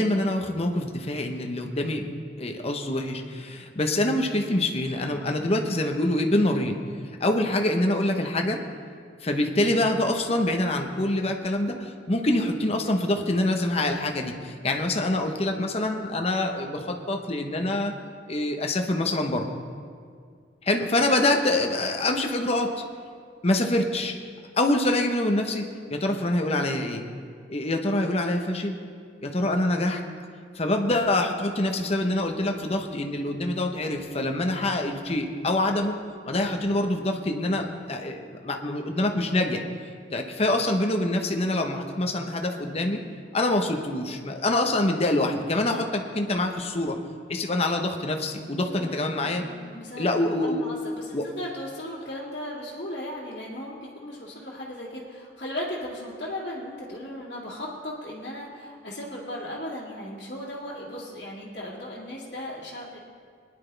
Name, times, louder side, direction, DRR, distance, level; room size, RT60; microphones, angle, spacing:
voice 1, 0.0-2.1 2.4-6.8 7.2-8.6 9.2-17.9 18.3-19.5 20.6-22.8 23.4-24.2 24.5-27.0 27.5-28.8 29.2-30.0 30.5-39.6 40.1-43.0 43.3-47.0 47.3-49.5 50.0-50.7 51.1-51.2, left 1 dB, 35° left, 4 dB, 0.9 m, -25 dB
voice 2, 48.6-63.0, left 1 dB, 65° left, -8 dB, 2.1 m, -37 dB
20.5 x 10.5 x 3.4 m, 2.1 s
head